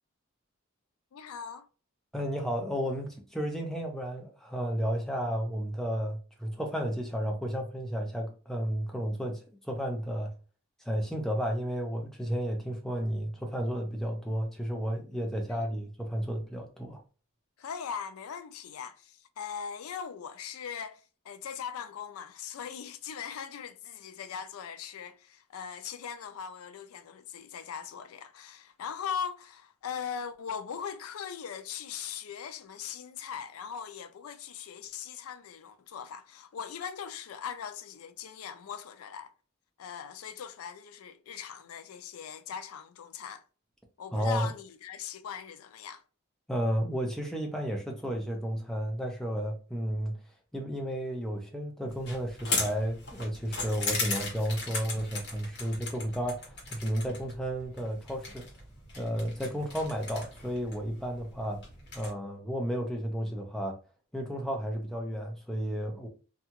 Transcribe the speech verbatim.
你好。哎，你好，呃我们就是今天，要不然呃聊一下我们的就是做饭的技巧，然后互相分享一下嗯各种做做饭的呃心得吧。因为我之前也听说你做饭做的比较多，其实我也在家嗯，里做饭做的比较多。可以啊，没问题呀。呃，因为我是呃在家办公嘛，所以基本上就是自己在家做着吃。呃，七天的话，我有六天都是自己在家做这样。然后，呃，我不会刻意的去学什么新菜，然后也不会去学西餐的这种做法。我一般就是按照自己的经验摸索着来。呃，所以做出来的就是日常的这些家常中餐。我不知道哦，你的习惯是怎么样。呃，我其实一般也是做一些中餐，但是嗯，因因为有些的中餐的食材，呃，其实我只能，比方说，我想想吃一些豆腐干儿，我只能在中餐的超市，呃，在中超买到，所以我一般的话，呃，如果没有这些东西的话，因为中超还是比较远，所以我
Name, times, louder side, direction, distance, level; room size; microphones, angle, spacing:
voice 1, 1.1-1.7 15.5-15.7 17.6-39.3 39.8-43.4 44.0-46.0, left 7 dB, 85° left, 0.4 m, -40 dB
voice 2, 2.1-9.4 9.7-10.3 10.8-17.0 44.1-44.5 46.5-50.2 50.5-58.5 59.0-61.6 61.9-63.7 64.1-66.1, equal, ahead, 0.5 m, -32 dB
Shaking Gun, 51.9-62.1, left 3 dB, 50° left, 1.0 m, -38 dB
2.7 x 2.3 x 2.8 m
head